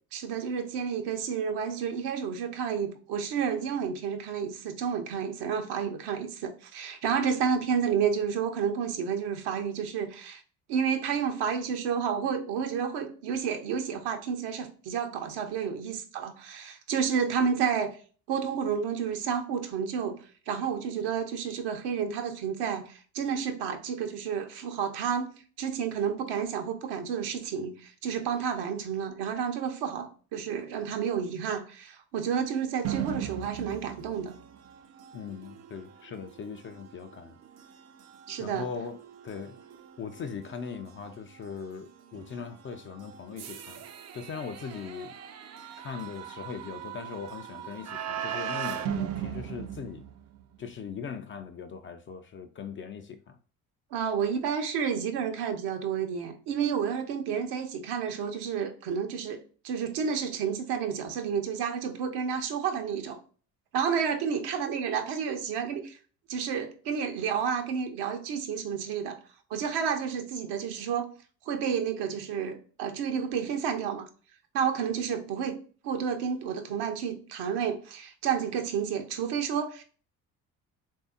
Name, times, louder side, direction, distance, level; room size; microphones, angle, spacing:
voice 1, 0.1-10.4 10.7-18.0 18.3-20.2 20.5-34.4 38.3-38.7 53.9-63.2 63.7-66.0 66.3-69.2 69.5-71.1 71.5-74.1 74.5-75.6 75.8-79.8, right 7 dB, 65° right, 0.8 m, -30 dB
sound 1, 32.8-50.6, right 10 dB, 40° right, 0.4 m, -40 dB
voice 2, 35.1-37.4 38.4-39.0 39.2-39.6 40.0-43.8 44.1-45.1 45.8-50.0 50.6-53.4, left 6 dB, 30° left, 0.4 m, -40 dB
3.3 x 2.6 x 2.4 m
hypercardioid pair, 55°, 44 cm